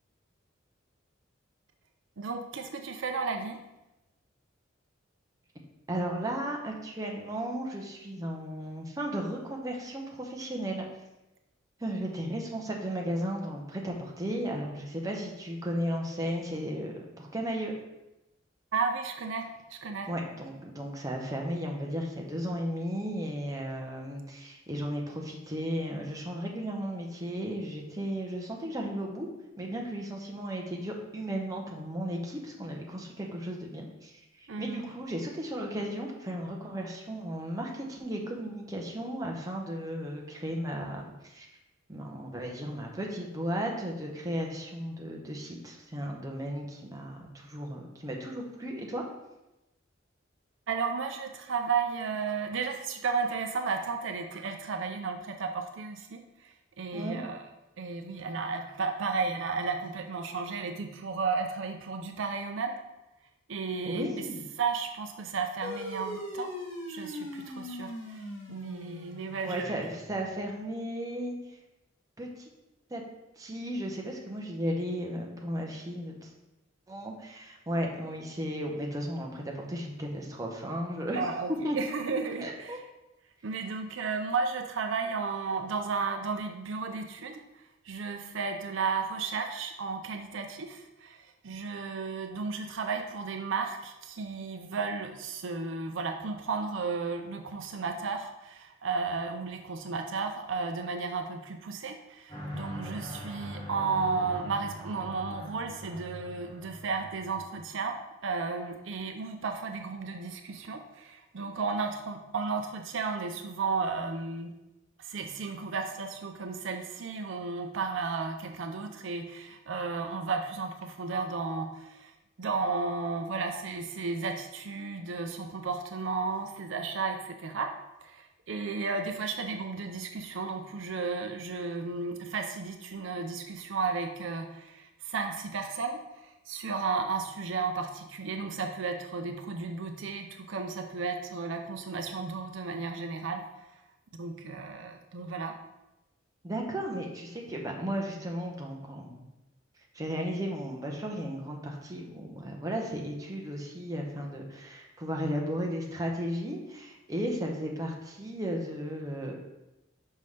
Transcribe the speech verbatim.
Donc, qu'est-ce que tu fais dans la vie? Alors là, actuellement, je suis en fin de reconversion professionnelle. Euh, J'étais responsable de magasin dans le prêt-à-porter. Alors, je ne sais pas si tu connais l'enseigne, c'est euh, pour Camailleux. Ah oui, je connais, je connais. Ouais, donc, donc ça a fermé, on va dire, il y a deux ans et demi. Et, euh, et j'en ai profité. Je change régulièrement de métier. J'étais, je sentais que j'arrivais au bout, mais bien que le licenciement ait été dur humainement pour mon équipe, parce qu'on avait construit quelque chose de bien. Mais du Mhm. coup, j'ai sauté sur l'occasion pour faire une reconversion en marketing et communication afin de euh, créer ma, ma- on va dire, ma petite boîte de création de, de sites. C'est un domaine qui m'a toujours, euh, qui m'a toujours plu. Et toi? Alors moi, je travaille. euh, Déjà, c'est super intéressant. Ma tante, elle était, elle travaillait dans le prêt-à-porter aussi, et euh, Hmm. et oui, elle a pa- pareil, elle a, elle a complètement changé. Elle était pour, euh, elle travaillait pour du pareil au même, et, et Oui. ça, je pense que ça a fermé il y a un temps. Je suis plus trop sûre, mais mais ouais, Ouais, ça, je. ça a fermé petit à petit. Je sais pas, parce que moi, j'y allais euh, pour ma fille de temps. Ouais, oui, c'est. Mais de toute façon, dans le prêt-à-porter, c'est une catastrophe, hein, Ah ok. je- Mais donc, euh, moi, je travaille en, dans, un, dans des bureaux d'études. Je fais de la recherche en qualitatif. Je, donc, je travaille pour des marques qui veulent se, voilà, comprendre euh, le consommateur euh, ou les consommateurs euh, de manière un peu plus poussée. Donc, je suis en, ma, mon, mon rôle, c'est de, de faire des entretiens euh, et ou parfois des groupes de discussion. Donc en, intro- en entretien, on est souvent, euh, c'est c'est une conversation comme celle-ci où on parle à quelqu'un d'autre et euh, on va plus en profondeur dans dans voilà ses, ses attitudes, son comportement, ses achats, et cetera. Et euh, des fois, je fais des groupes de discussion, donc où je, je facilite une discussion avec euh, cinq six personnes sur un, un sujet en particulier. Donc ça peut être des produits de beauté, tout comme ça peut être la consommation d'eau de manière générale. Donc, euh, donc voilà. D'accord, mais tu sais que bah, moi, justement, donc, quand j'ai réalisé mon bachelor, il y a une grande partie où euh, voilà, c'est études aussi afin de pouvoir élaborer des stratégies. Et ça faisait partie euh, de,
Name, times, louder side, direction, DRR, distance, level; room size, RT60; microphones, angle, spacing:
voice 1, 2.2-3.6 18.7-20.1 34.5-34.8 50.7-57.4 57.8-62.8 63.5-64.2 64.6-66.5 66.9-69.8 81.1-82.8 83.4-87.4 87.8-114.5 115.0-122.1 122.4-127.7 128.0-143.4 144.2-145.6, right 4 dB, 70° right, 5 dB, 0.5 m, -33 dB
voice 2, 5.9-10.9 11.8-17.7 20.1-29.3 29.6-41.5 41.9-49.0 56.9-57.2 63.8-64.4 69.4-71.3 72.2-72.5 72.9-73.0 73.4-76.3 76.9-81.2 81.6-81.8 82.4-82.8 146.4-149.2 149.9-159.4, equal, 15° right, 0 dB, 0.8 m, -35 dB
sound 1, 65.6-70.5, left 1 dB, 80° left, 1.2 m, -41 dB
sound 2, 102.3-107.6, equal, 20° left, 1.3 m, -42 dB
5.4 x 5.4 x 3.3 m, 0.95 s
head